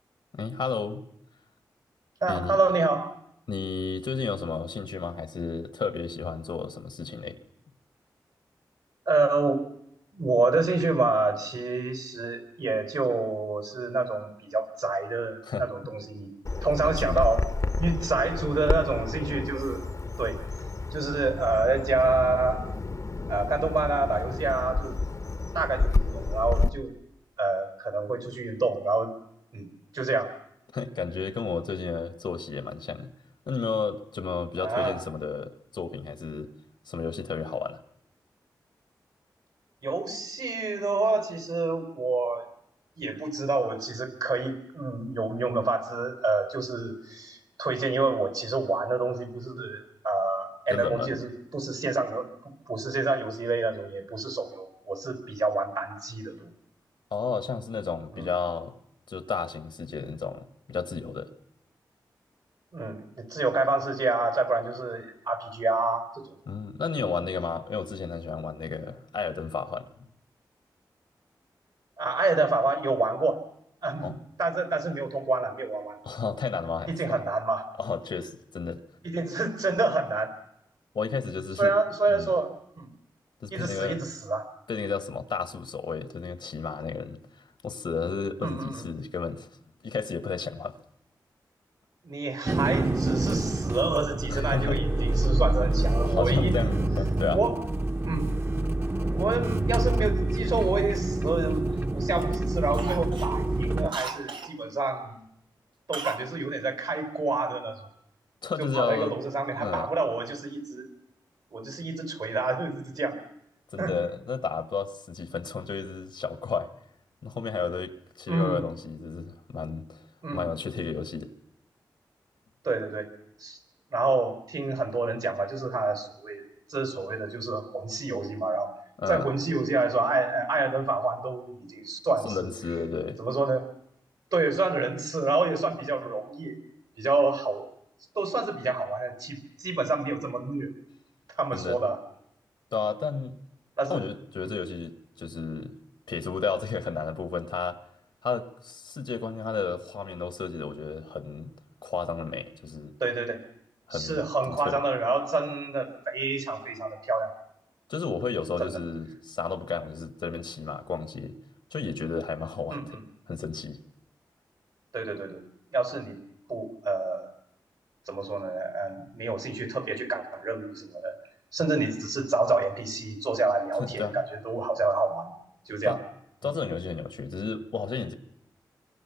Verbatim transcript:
哎，Hello，哎，啊你，Hello，你好。你最近有什么兴趣吗？还是特别喜欢做什么事情嘞？呃，我的兴趣嘛，其实也就是那种比较宅的那种东西。你通常想到与宅族的那种兴趣，就是对，就是呃，在家呃看动漫啊、打游戏啊，就大概就这种。然后就呃可能会出去运动，然后嗯，就这样感觉跟我最近的作息也蛮像的。那你有没有怎么比较推荐什么啊。的作品，还是什么游戏特别好玩啊？游戏的话，其实我也不知道，我其实可以，嗯，有有没有法子，呃，就是推荐，因为我其实玩的东西不是呃真人版？M M O G 是不是线上游，不不是线上游戏类那种，也不是手游，我是比较玩单机的多。哦，像是那种比嗯较就大型世界的那种比较自由的。嗯，自由开放世界啊，再不然就是 R P G 啊这种。嗯，那你有玩那个吗？因为我之前很喜欢玩那个《艾尔登法环》。啊，艾尔登法环有玩过，哦，嗯，但是但是没有通关了，没有玩完，哦，太难了吗？还毕竟很难嘛，哦，确实，真的，毕竟是真的很难。我一开始就是，虽然虽然嗯，说，嗯，就是一直死一直被那个死啊。被那个叫什么大树守卫，就那个骑马那个人，我死了是二十几次，嗯嗯嗯，根本一开始也不太想玩。你还只是死了二十几次，那就已经是算是很强了。好我已经，像这样，对啊，我，嗯，我要是没有记错，我已经死了不下五十次，然后最后打赢了，还是基本上都感觉是有点在开挂的那种。这就是就跑到一个楼要，层上面，他打不到嗯，我，就是一直，我就是一直捶他，就是这样。真的，那打了不知道十几分钟就一只小怪，那后面还有堆奇奇怪怪的东西，嗯就是蛮蛮有趣的一个嗯，游戏的。对对对。然后听很多人讲嘛，就是他的所谓，这所谓的就是魂系游戏嘛，然后在魂嗯，系游戏来说，艾艾尔登法环都已经算是人是吃的，对，怎么说呢？对，算人吃，然后也算比较容易，比较好，都算是比较好玩的，基基本上没有这么虐，他们真的，说的。对啊，但但是，但我觉得觉得这游戏就是撇除掉这个很难的部分，它它的世界观跟它的画面都设计的，我觉得很夸张的美，就是对对对，是很很独特。夸张的，然后真的非常非常的漂亮，就是我会有时候就真的。是啥都不干，我就是在那边骑马逛街，就也觉得还蛮好玩的，嗯嗯，很神奇。对对对对，要是你不呃怎么说呢？嗯，没有兴趣特别去赶任务什么的，甚至你只是找找 N P C 坐下来聊对天，啊，感觉都好像很好玩，就这样。对啊，知道这种游戏很有趣，只是我好像也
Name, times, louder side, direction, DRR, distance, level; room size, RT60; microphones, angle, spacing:
voice 1, 0.3-1.0 2.3-2.6 3.5-7.4 15.5-15.6 16.8-17.2 30.7-33.1 33.5-36.5 36.9-37.8 50.7-51.2 57.1-58.7 59.1-61.3 66.5-69.9 74.0-74.2 76.0-77.2 77.8-78.8 80.9-81.7 82.1-82.3 83.4-84.0 84.7-87.2 87.6-89.5 89.8-90.7 94.3-94.9 95.1-95.4 96.0-97.4 108.4-109.2 109.6-109.9 113.7-116.7 117.2-120.0 120.3-121.3 129.0-129.3 132.2-133.2 141.5-141.8 142.7-143.4 143.9-145.7 146.1-147.8 148.2-151.5 151.8-152.9 153.9-154.8 157.9-161.4 161.7-163.0 163.3-163.8 173.8-174.2 175.8-176.0 176.4-178.1, left 5 dB, 80° left, 11 dB, 1.6 m, -32 dB
voice 2, 2.2-3.1 9.1-9.6 10.1-16.3 16.6-17.4 17.8-19.8 20.2-20.4 20.9-22.6 23.3-25.0 25.5-27.0 27.4-29.1 29.5-30.3 34.6-35.0 39.8-42.5 43.0-56.5 58.1-58.3 62.7-66.3 67.0-67.1 72.0-73.4 73.8-74.1 74.4-76.0 76.9-77.7 79.0-80.3 81.6-82.9 83.5-84.5 88.4-88.9 92.0-96.5 97.3-97.5 98.0-98.3 99.1-101.7 101.9-105.3 105.9-107.9 108.6-110.9 111.5-113.2 113.8-113.9 118.3-118.6 120.2-120.5 122.6-123.1 123.4-123.6 123.9-128.7 129.1-132.5 133.2-133.7 134.3-136.6 137.0-137.7 138.2-140.7 141.3-142.0 143.8-144.0 144.4-144.5 153.0-153.4 153.9-157.4 158.6-158.8 162.7-163.0 164.9-165.5 165.7-166.2 166.5-167.3 168.1-171.2 171.5-175.3 175.7-176.0 176.4-176.5, right 3 dB, 65° right, 7 dB, 4.3 m, -28 dB
Bird vocalization bird call bird song, 16.5-26.7, left 3 dB, 40° left, 0.9 m, -30 dB
sound 1, 92.5-103.9, right 2 dB, 30° right, 1.2 m, -26 dB
Cough, 100.5-101.8 102.2-102.4 102.7-104.6 105.9-106.3 106.6-106.7, right 5 dB, 85° right, 1.1 m, -38 dB
24.5 x 24.0 x 7.1 m, 0.78 s
cardioid pair, 45°, 8 cm